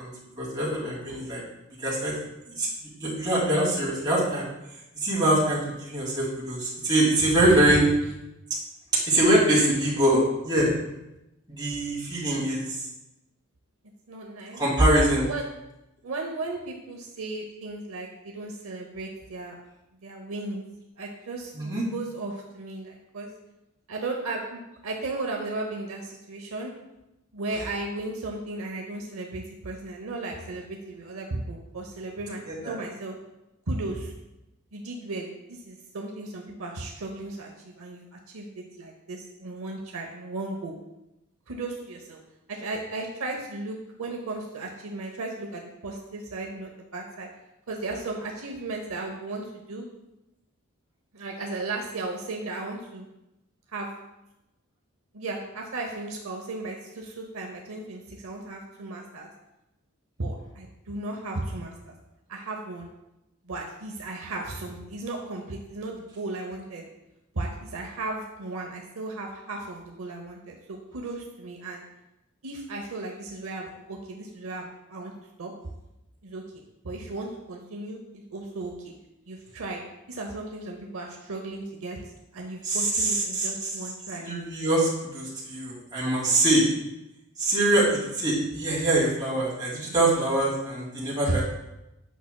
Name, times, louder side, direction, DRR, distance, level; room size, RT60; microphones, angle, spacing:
voice 1, 0.0-1.4 1.8-2.1 2.5-4.5 4.9-7.9 9.1-10.7 11.5-12.8 14.5-15.3 21.5-21.8 27.5-27.7 32.4-32.8 82.6-83.8 84.2-86.7 87.4-91.4, right 1 dB, 20° right, -6 dB, 2.4 m, -24 dB
voice 2, 14.1-14.6 15.2-15.5 16.0-19.6 20.0-20.6 21.0-23.3 23.9-26.7 27.3-33.2 33.7-34.1 34.7-40.7 41.5-42.2 42.5-47.3 47.7-49.9 51.1-53.1 53.7-53.9 55.1-59.3 60.2-61.9 62.3-62.9 63.4-66.9 67.3-71.9 72.4-75.1 75.4-75.5 76.2-76.4 76.8-79.0 79.3-79.8 80.1-84.3 91.2-91.4, right 2 dB, 70° right, 0 dB, 0.7 m, -35 dB
8.2 x 5.9 x 2.2 m, 0.92 s
head